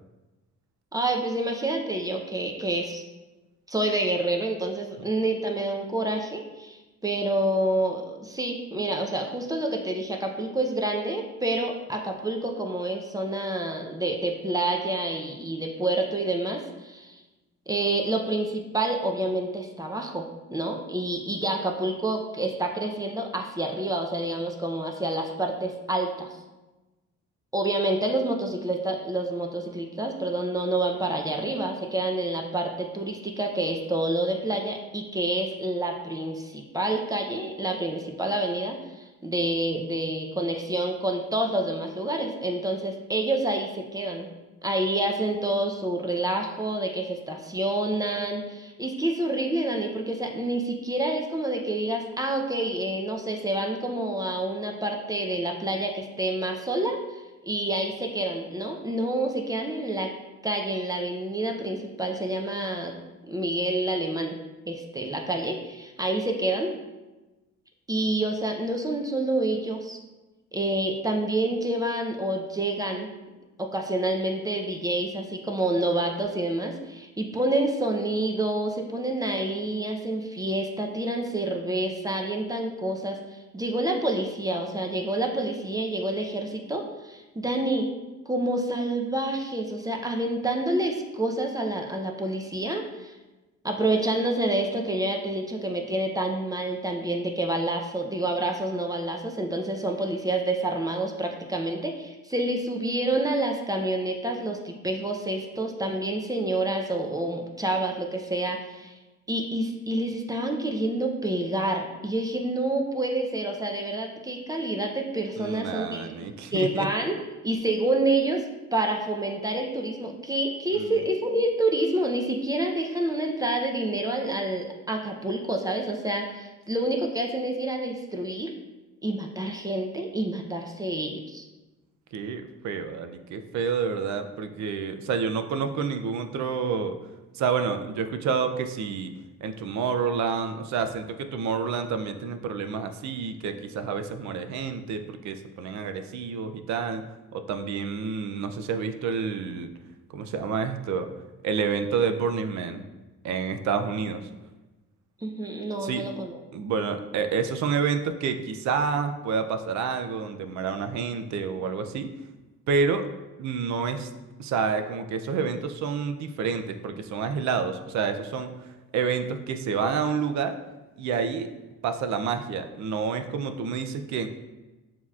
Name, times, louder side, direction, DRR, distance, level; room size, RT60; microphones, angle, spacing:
voice 1, 0.9-3.0 3.7-17.2 17.7-26.3 27.5-44.3 44.6-60.1 60.4-63.0 63.3-64.4 64.7-66.7 67.9-70.0 70.5-73.1 73.6-87.9 88.3-93.2 93.6-108.9 109.3-116.0 116.5-117.2 117.4-118.4 118.7-128.5 129.0-131.4 155.2-156.4, right 1 dB, 10° right, 2 dB, 0.6 m, -28 dB
voice 2, 115.4-116.9 120.7-120.9 132.1-136.9 137.3-139.1 139.4-147.0 147.3-149.7 150.1-151.1 151.4-152.8 153.2-154.3 155.8-156.0 156.5-162.1 162.7-163.1 163.4-164.1 164.4-170.6 171.0-171.5 171.8-174.3, right 6 dB, 65° right, 8 dB, 0.5 m, -28 dB
7.0 x 2.9 x 2.4 m, 1.1 s
cardioid pair, 90°, 30 cm